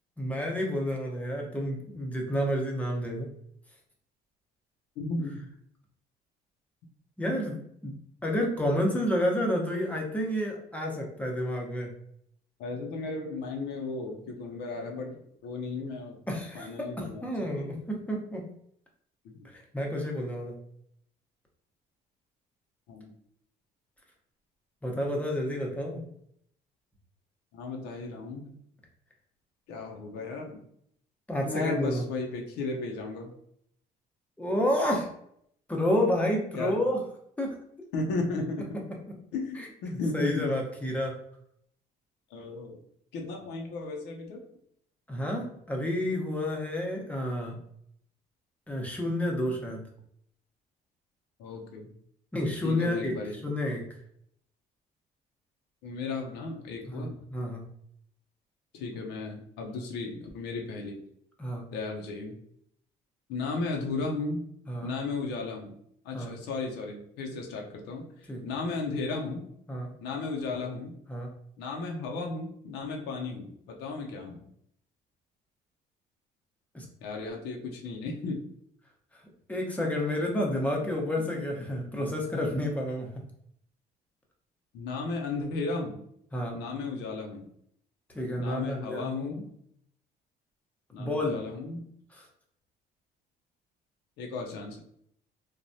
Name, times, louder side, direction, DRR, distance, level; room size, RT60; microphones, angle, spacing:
voice 1, 0.2-3.3 7.2-7.9 8.2-11.9 16.3-17.7 18.1-18.4 19.5-20.5 24.8-26.0 31.3-32.0 34.4-35.1 35.7-37.0 37.4-37.5 39.6-39.7 40.1-41.1 45.1-47.6 48.7-49.8 52.3-53.1 53.4-53.8 56.9-57.7 61.4-61.6 64.7-64.9 66.1-66.3 68.3-68.5 69.7-69.9 71.1-71.3 76.7-76.8 79.5-83.1 86.3-86.6 88.1-89.4 91.0-91.4 92.2-92.3, left 1 dB, 10° left, 0 dB, 0.8 m, -30 dB
voice 2, 5.0-5.4 12.6-15.2 15.4-16.2 16.5-17.5 19.2-19.5 22.9-23.1 27.5-28.5 29.7-30.6 31.4-33.3 36.6-36.8 37.9-38.8 39.3-40.6 42.3-42.8 43.1-44.4 51.4-51.9 52.6-53.4 55.8-57.2 58.7-61.0 61.7-62.3 63.3-64.4 64.8-65.7 66.0-69.4 70.0-70.9 71.6-74.4 77.0-78.4 84.7-86.0 86.5-87.5 88.4-89.5 90.9-91.9 94.2-94.8, left 3 dB, 85° left, 0 dB, 0.7 m, -35 dB
3.2 x 2.2 x 2.6 m, 0.69 s
cardioid pair, 110°, 17 cm